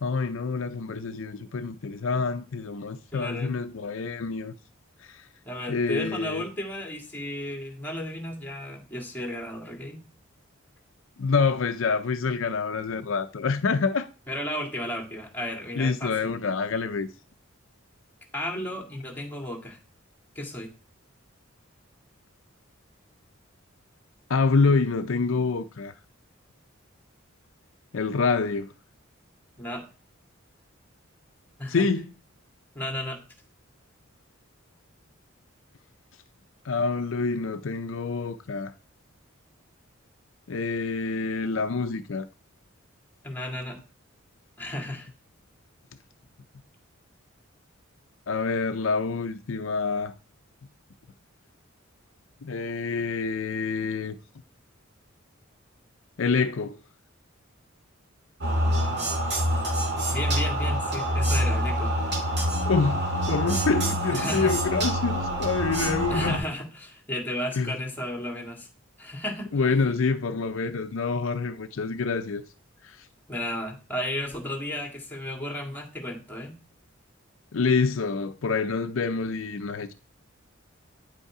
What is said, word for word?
Ay, no, la conversación es súper interesante, somos todos Claro. unos bohemios. A ver, te dejo la Eh, última y si no la adivinas, ya yo soy el ganador, ¿ok? no, pues ya fuiste el ganador hace rato. Pero la última, la última. A ver, mira, es Listo, de fácil. una, hágale pues. Hablo y no tengo boca. ¿Qué soy? Hablo y no tengo boca. El radio. No, Sí, no, no, no. hablo y no tengo boca. Eh, la música. No, no, no. A ver, la última. Eh, el eco. Bien, bien, bien, sí, eso era el eco. Oh, perfecto, Dios mío, gracias. Ay, de una. Ya te vas con eso por lo menos. Bueno, sí, por lo menos. No, Jorge, muchas gracias. De nada. Ahí es otro día que se me ocurran más, te cuento, ¿eh? Listo, por ahí nos vemos y nos echamos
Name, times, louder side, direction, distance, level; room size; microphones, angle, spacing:
voice 1, 0.0-4.5 5.1-5.2 5.7-6.4 11.2-14.1 15.8-17.1 24.3-25.9 27.9-28.7 31.7-32.0 36.6-38.7 40.5-42.3 48.3-50.1 52.4-54.2 56.2-56.8 62.7-66.4 67.6-67.7 69.5-72.4 72.8-73.0 77.5-79.9, left 4 dB, 65° left, 0.5 m, -27 dB
voice 2, 3.1-3.5 5.5-10.0 14.3-16.3 18.3-19.8 20.4-20.7 29.6-29.8 31.6-31.9 32.7-33.2 43.2-43.8 44.6-45.1 60.1-62.0 64.1-64.5 66.1-68.7 69.0-69.5 73.3-76.5, left 1 dB, 10° left, 1.9 m, -33 dB
sound 1, 58.4-66.4, equal, 55° right, 2.2 m, -26 dB
9.3 x 5.3 x 4.8 m
head